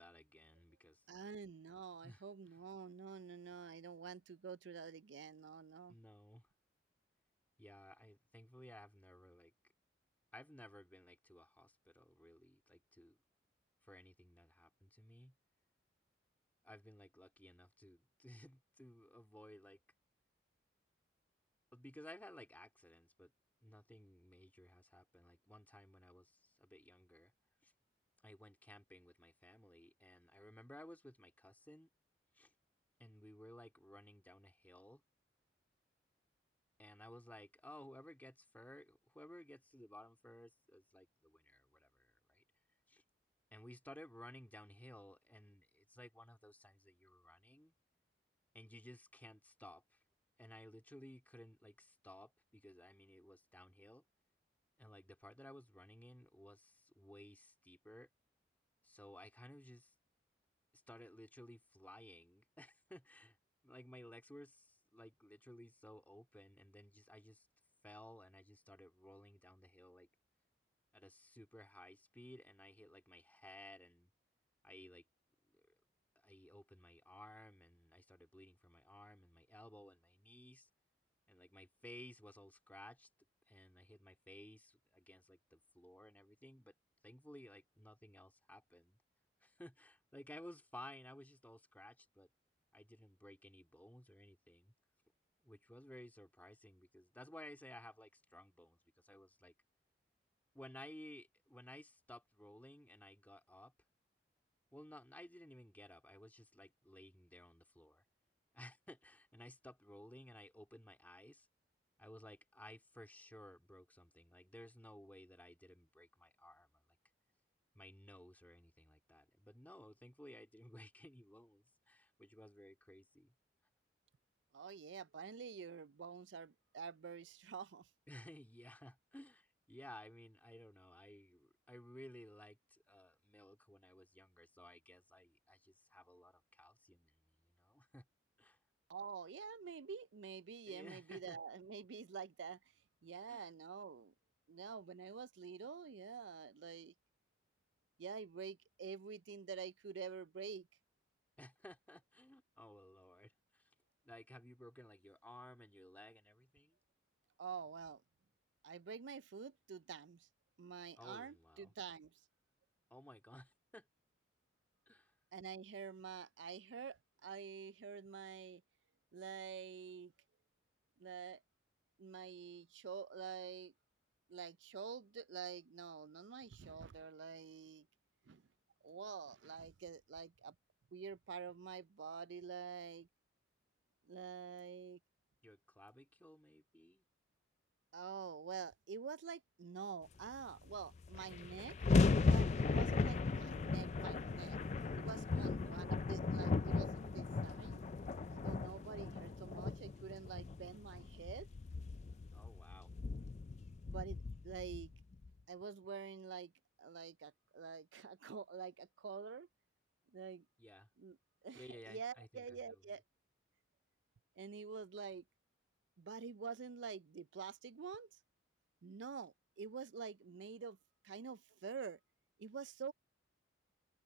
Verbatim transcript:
that again because I know. I hope no, no, no, no. I don't want to go through that again. No, no. No. Yeah, I thankfully I have never like I've never been like to a hospital really like to for anything that happened to me. I've been like lucky enough to to, to avoid like because I've had like accidents, but nothing major has happened. Like one time when I was a bit younger, I went camping with my family, and I remember I was with my cousin, and we were like running down a hill, and I was like, "Oh, whoever gets first, whoever gets to the bottom first is like the winner or whatever, right?" And we started running downhill, and it's like one of those times that you're running, and you just can't stop. And I literally couldn't like stop because I mean it was downhill, and like the part that I was running in was way steeper, so I kind of just started literally flying. Like my legs were like literally so open, and then just I just fell, and I just started rolling down the hill like at a super high speed, and I hit like my head, and I like I opened my arm, and I started bleeding from my arm and my elbow and my knees, and like my face was all scratched, and I hit my face against like the floor and everything, but thankfully like nothing else happened. Like I was fine, I was just all scratched, but I didn't break any bones or anything, which was very surprising because that's why I say I have like strong bones, because I was like when I when I stopped rolling and I got up, well, not I didn't even get up. I was just like laying there on the floor. And I stopped rolling and I opened my eyes. I was like, I for sure broke something. Like there's no way that I didn't break my arm or like my nose or anything like that. But no, thankfully I didn't break any bones, which was very crazy. Oh yeah, apparently your bones are are very strong. Yeah. Yeah, I mean, I don't know. I I really liked uh, milk when I was younger, so I guess I I just have a lot of calcium in me, you know? Oh yeah, maybe, maybe, yeah, Yeah. maybe that, maybe it's like that. Yeah, no, no. When I was little, yeah, like yeah, I break everything that I could ever break. Oh Lord. Like, have you broken like your arm and your leg and everything? Oh well, I break my foot two times, my Oh arm two wow. times, Oh my God. and I heard my, I heard, I heard my, like, like my show, like, like shoulder, like no, not my shoulder, like well, like a, like a weird part of my body, like, like Your clavicle maybe? oh well, it was like no, ah, well, my neck, but it wasn't like my neck, my neck. It was on one of the like it was on this side, so nobody hurt so much. I couldn't like bend my head, Oh wow. but it like I was wearing like like a like a co- like a collar, like Yeah. Yeah, yeah, yeah. yeah, I, I yeah, think I yeah, yeah, know. and it was like, but it wasn't like the plastic ones. No, it was like made of kind of fur. It was so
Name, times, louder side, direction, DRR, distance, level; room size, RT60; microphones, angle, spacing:
voice 1, 0.0-1.1 2.0-2.6 5.9-6.5 7.6-9.5 10.3-13.2 13.8-15.3 16.6-19.8 21.7-23.3 23.6-27.3 27.6-27.7 28.2-31.9 32.3-32.5 33.0-35.0 36.8-42.4 42.9-43.0 43.5-47.7 48.5-50.0 50.4-54.0 54.8-58.1 58.8-59.9 60.7-63.4 63.6-67.5 67.8-70.1 70.9-74.1 74.6-75.0 75.5-75.8 76.1-80.7 81.3-83.1 83.5-86.7 87.0-89.0 89.4-92.3 92.7-94.7 95.4-99.5 100.5-103.7 104.7-108.0 108.5-111.5 112.0-116.8 117.7-123.3 128.1-138.1 138.4-138.6 140.7-141.4 143.3-143.5 151.4-153.7 154.0-156.8 161.0-161.7 162.9-163.9 164.9-165.1 185.4-187.0 195.2-195.8 202.3-202.9 210.6-210.9 211.5-213.0, left 1 dB, 10° left, 3.0 m, -58 dB
voice 2, 1.1-5.9 124.5-127.9 138.9-142.6 143.0-144.1 144.5-146.9 148.0-150.7 157.4-158.0 158.6-160.3 160.6-162.1 165.3-168.6 169.1-170.1 171.0-171.4 172.0-173.7 174.3-177.9 178.3-178.4 178.8-180.5 180.9-183.1 184.1-185.0 187.9-191.8 192.2-194.6 194.9-197.8 198.3-201.5 203.9-204.9 205.5-206.5 206.8-209.5 210.1-210.5 211.0-211.2 211.4-213.0 214.4-215.2 216.0-218.2 218.8-220.8 221.0-222.0 222.4-222.9, right 6 dB, 75° right, 0.4 m, -48 dB
sound 1, 190.7-190.8 190.9-205.3, left 4 dB, 35° left, 0.3 m, -37 dB
open air
head